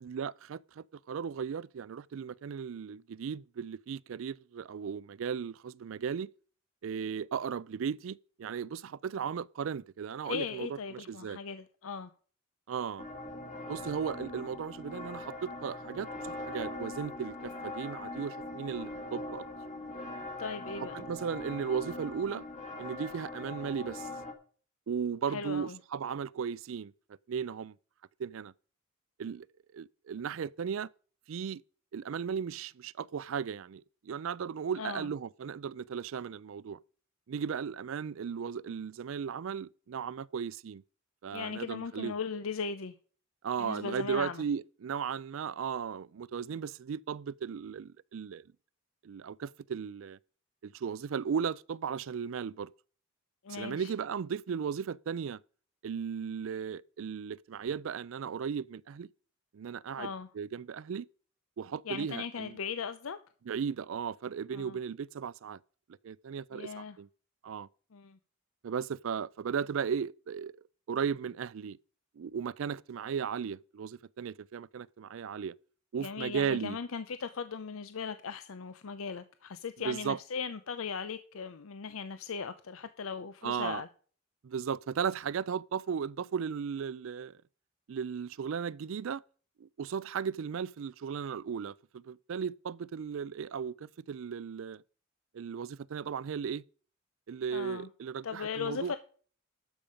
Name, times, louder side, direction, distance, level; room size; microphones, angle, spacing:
voice 1, 0.0-6.3 6.8-11.4 12.7-13.1 13.7-19.5 20.8-22.4 22.8-24.1 24.9-26.9 27.3-27.7 28.2-28.5 29.2-29.5 29.7-30.9 31.3-31.6 31.9-36.8 37.3-40.8 41.2-42.1 43.4-48.5 49.0-50.2 50.6-52.7 53.5-55.4 55.8-59.1 59.5-61.1 61.6-62.6 63.5-65.6 66.0-67.1 67.4-67.7 68.6-70.5 70.9-71.8 72.2-75.5 75.9-76.8 79.8-80.2 83.4-83.8 84.4-87.3 87.9-89.2 89.6-94.8 95.3-96.6 97.3-98.9, right 7 dB, 65° right, 0.4 m, -36 dB
voice 2, 10.2-12.1 20.4-21.1 25.3-25.8 34.8-35.1 41.3-42.9 43.6-44.4 46.5-46.6 53.4-53.9 60.0-60.3 61.8-63.2 64.5-64.8 66.5-67.0 67.9-68.2 76.0-83.9 97.5-97.9 98.2-99.0, left 5 dB, 75° left, 0.6 m, -38 dB
sound 1, 13.0-24.3, left 2 dB, 35° left, 1.7 m, -41 dB
12.0 x 7.2 x 5.1 m
head